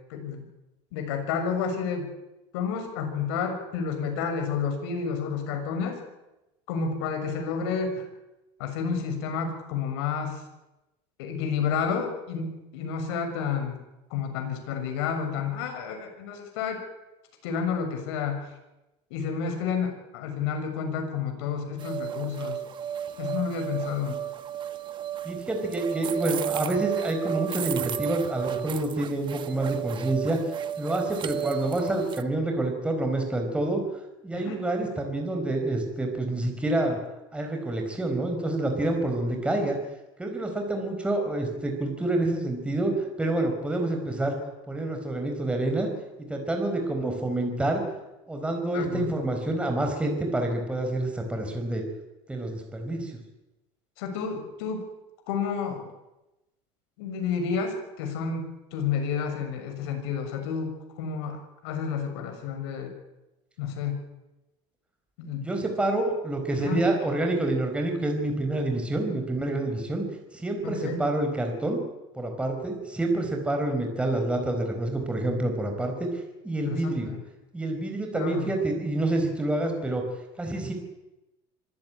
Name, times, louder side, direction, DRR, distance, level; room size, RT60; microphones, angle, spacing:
voice 1, 0.1-0.5 0.9-2.1 2.5-6.0 6.7-8.0 8.6-10.4 11.2-13.8 14.1-16.8 17.4-18.5 19.1-22.6 23.2-24.1 34.3-34.6 48.7-49.1 54.0-54.8 55.3-55.9 57.0-62.9 63.6-64.0 65.2-65.5 66.6-66.8 70.6-71.0 76.6-77.2 78.1-78.5, left 6 dB, 85° left, 5 dB, 6.7 m, -30 dB
sound 1, 21.8-32.2, right 9 dB, 35° right, 1.3 m, -33 dB
voice 2, 25.2-30.4 30.8-33.8 34.2-37.0 37.3-39.8 40.2-44.3 44.7-45.9 46.3-47.8 48.3-51.8 52.3-53.2 65.4-70.0 70.3-71.8 72.1-76.1 76.4-77.1 77.5-80.0 80.4-80.7, right 2 dB, 10° right, 3 dB, 4.8 m, -27 dB
25.5 x 16.0 x 9.9 m, 0.99 s
supercardioid pair, 130°, 13 cm